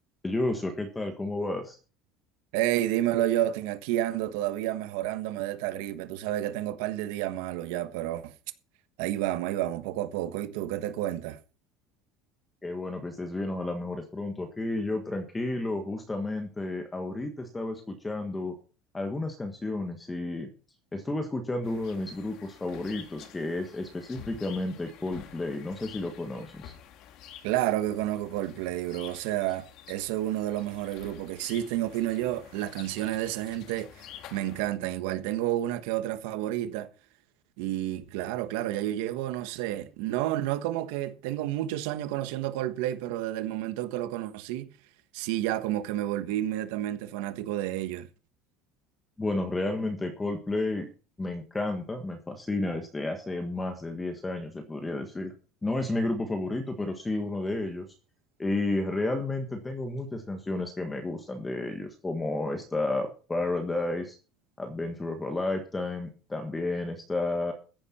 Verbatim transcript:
Joshua, ¿qué tal? ¿Cómo vas? Hey, dímelo, Justin, aquí ando todavía mejorándome de esta gripe. Tú sabes que tengo un par de días malos ya, pero ahí vamos, ahí vamos, poco a poco. ¿Y tú qué te cuentas? Qué bueno que estés bien, ojalá mejores pronto. Aquí yo tranquilo, justamente ahorita estaba escuchando algunas canciones y estuve escuchando uno de mis grupos favoritos que es específicamente Coldplay. No sé si lo conoces. Claro que conozco Coldplay, bro. O sea, eso es uno de los mejores grupos que existen, opino yo. Las canciones de esa gente me encantan. Igual tengo una que otra favorita. Y claro, claro, ya yo llevo, no sé, no, no es como que tengo muchos años conociendo Coldplay, pero desde el momento que lo conocí, sí, ya como que me volví inmediatamente fanático de ellos. Bueno, realmente Coldplay me encanta, me fascina desde hace más de diez años, se podría decir. No es mi grupo favorito, pero sí uno de ellos. Y realmente tengo muchas canciones que me gustan de ellos, como está Paradise, Adventure of a Lifetime, también está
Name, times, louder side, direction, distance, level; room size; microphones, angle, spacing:
voice 1, 0.2-1.8 12.6-18.5 18.9-20.5 20.9-26.7 49.2-50.9 51.2-55.3 55.6-57.9 58.4-64.2 64.6-67.5, left 2 dB, 10° left, 1.5 m, -31 dB
voice 2, 2.5-8.3 9.0-11.4 27.4-36.9 37.6-44.7 45.1-48.1, right 13 dB, 75° right, 1.5 m, -30 dB
sound 1, 21.6-34.7, left 10 dB, 45° left, 1.9 m, -49 dB
14.0 x 10.5 x 4.4 m
cardioid pair, 175°, 0 cm